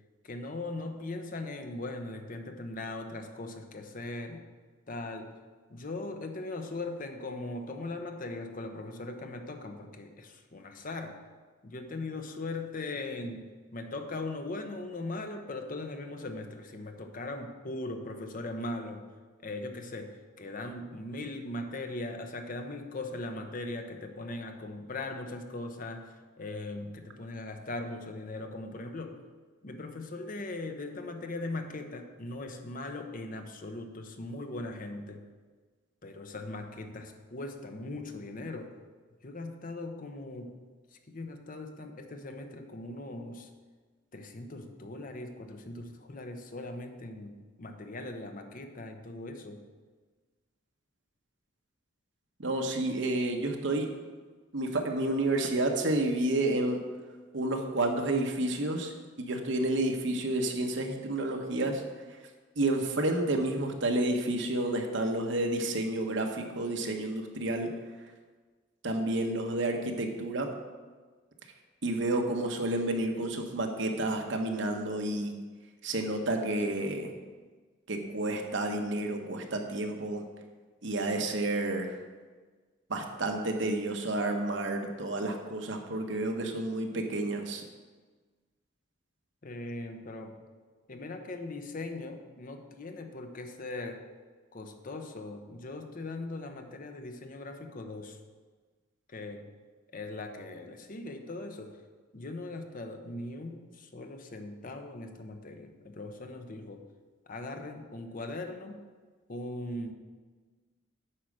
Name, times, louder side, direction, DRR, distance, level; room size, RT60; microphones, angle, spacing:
voice 1, 0.2-4.5 4.9-5.4 5.7-11.2 11.6-19.1 19.4-29.2 29.6-35.3 36.0-38.7 39.2-40.7 40.9-43.5 44.1-49.6 89.4-90.4 90.9-94.1 94.5-98.2 99.1-99.5 99.9-101.8 102.1-106.8 107.3-108.8 109.3-109.9, left 2 dB, 45° left, 6 dB, 0.8 m, -39 dB
voice 2, 52.4-53.9 54.5-56.8 57.3-58.9 59.2-61.8 62.6-67.7 68.8-70.5 71.8-75.3 75.8-77.1 77.9-80.2 80.8-81.9 82.9-87.6, right 2 dB, 70° right, 3 dB, 1.1 m, -30 dB
8.7 x 4.9 x 6.4 m, 1.4 s
head